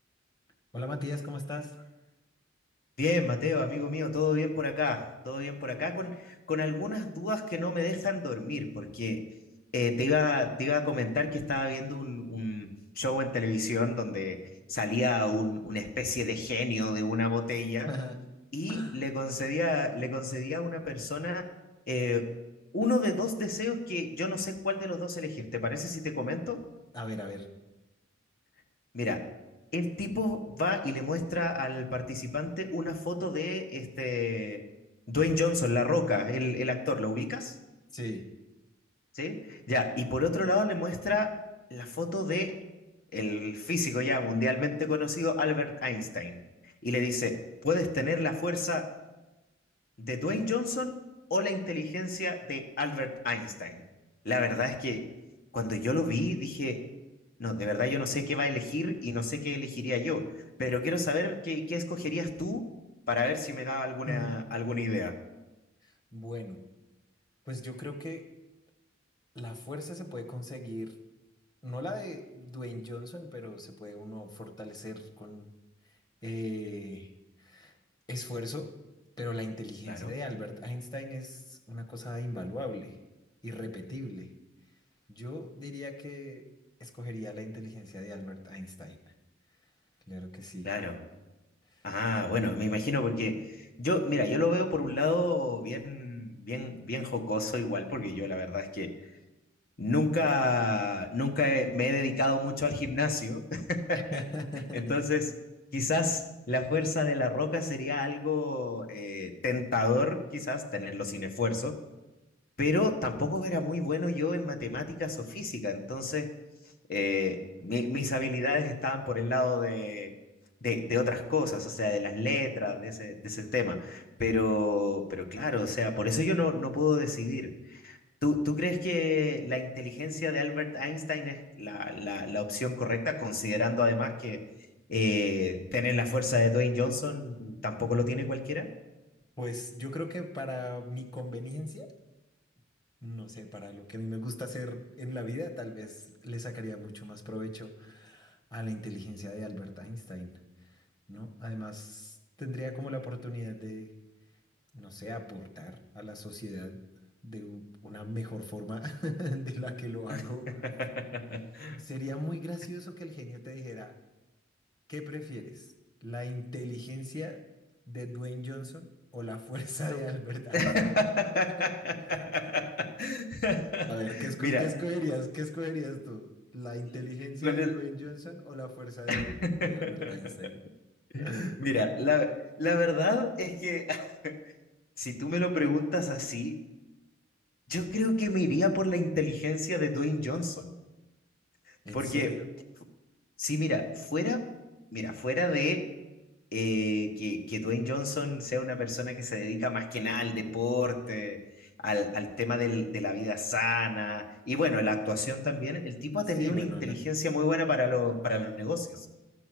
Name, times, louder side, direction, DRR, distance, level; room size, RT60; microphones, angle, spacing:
voice 1, 0.7-1.8 17.9-18.2 18.7-19.0 26.9-27.5 37.9-38.2 64.0-64.3 65.8-66.6 67.4-68.2 69.3-70.9 71.6-75.5 76.2-77.1 77.4-77.7 78.1-78.7 79.2-83.0 83.4-84.3 85.1-86.4 86.8-89.0 90.1-90.7 103.9-104.9 139.4-141.9 143.0-150.3 150.7-150.8 151.1-153.9 154.7-156.8 157.2-160.7 161.8-163.9 164.9-165.7 166.0-167.4 167.9-170.9 171.6-171.7 173.9-179.3 179.7-180.6 181.1-181.6 191.8-192.4 206.3-207.0, left 1 dB, 20° left, 4 dB, 1.4 m, -38 dB
voice 2, 3.0-9.3 9.7-14.4 14.7-17.9 18.5-21.5 21.9-22.3 22.7-26.6 28.9-29.3 29.7-34.6 35.1-37.5 39.1-41.3 41.7-42.6 43.1-46.4 46.8-47.4 47.6-48.9 50.0-51.0 51.3-53.8 54.2-55.1 55.5-56.8 57.4-60.3 60.6-62.6 63.1-65.2 79.9-80.2 90.6-91.0 91.8-99.0 99.8-104.2 104.7-105.3 105.7-106.2 106.5-111.8 112.6-116.4 116.9-120.1 120.6-134.4 134.9-138.7 160.1-160.2 160.6-161.8 170.5-174.7 177.4-177.8 179.1-180.5 181.1-184.4 185.0-186.6 187.7-190.8 191.9-192.4 193.4-194.4 194.9-195.9 196.5-201.4 201.8-209.1, left 2 dB, 50° left, 5 dB, 1.2 m, -30 dB
14.5 x 6.7 x 6.2 m, 1.0 s
head